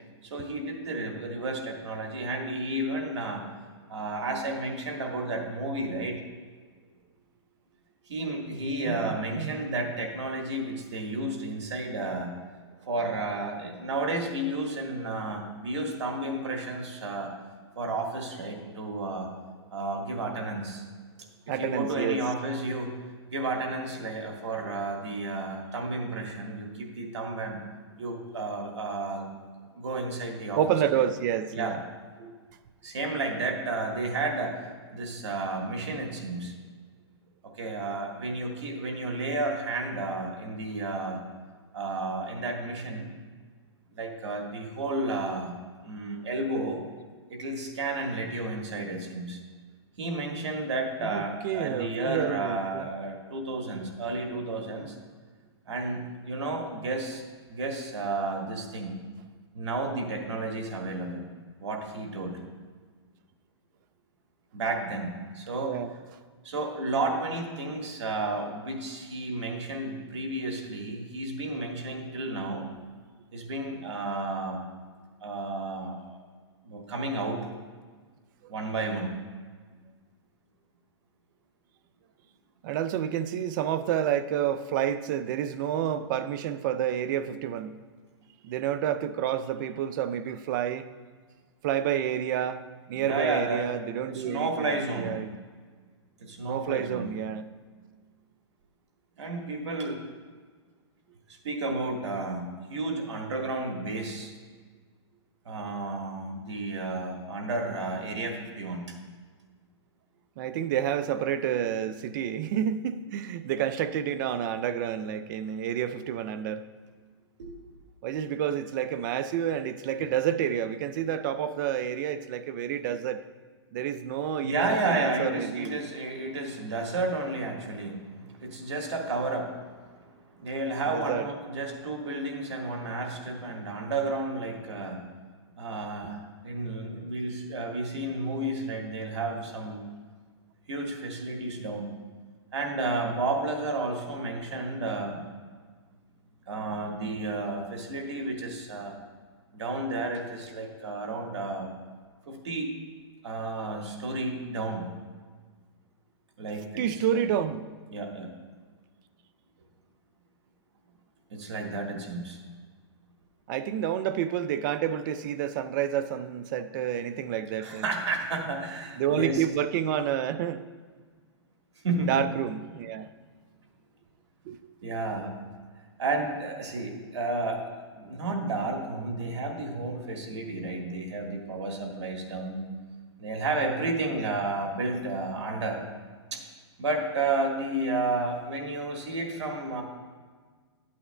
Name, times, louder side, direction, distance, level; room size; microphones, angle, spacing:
voice 1, 0.2-3.4 3.9-6.2 8.1-12.3 12.9-17.3 17.7-19.3 19.7-20.8 21.5-22.9 23.3-27.6 28.0-29.3 29.7-30.6 30.9-31.0 31.5-31.8 32.2-32.3 32.8-36.5 37.4-41.2 41.7-43.1 43.9-45.5 45.8-46.8 47.3-49.4 50.0-55.0 55.7-57.2 57.5-59.0 59.5-61.2 61.6-62.4 64.5-65.7 66.4-72.6 73.3-74.6 75.2-76.2 76.6-77.5 78.5-79.1 92.9-93.7 94.1-95.2 96.2-97.1 99.2-100.0 101.3-104.3 105.4-109.0 117.4-117.5 124.4-129.6 130.4-135.1 135.5-139.9 140.7-141.9 142.5-145.2 146.5-148.9 149.5-151.7 152.3-152.7 153.2-154.9 156.4-157.3 157.9-158.3 161.3-162.4 167.6-169.4 171.8-172.2 174.8-175.4 176.0-177.6 177.9-182.7 183.2-185.8 186.3-186.4 186.8-189.8, right 2 dB, 85° right, 1.6 m, -32 dB
voice 2, 8.8-9.5 21.5-22.2 30.5-31.8 51.0-52.9 65.6-65.9 82.6-87.8 88.4-90.9 91.6-92.6 92.9-95.3 96.4-97.5 110.4-116.6 118.0-123.2 123.7-125.8 130.9-131.3 156.8-157.7 163.5-167.9 169.0-170.6 172.1-173.1 174.5-174.6 184.1-184.3, right 10 dB, 45° right, 0.4 m, -29 dB
12.0 x 8.3 x 2.2 m
hypercardioid pair, 140°, 15 cm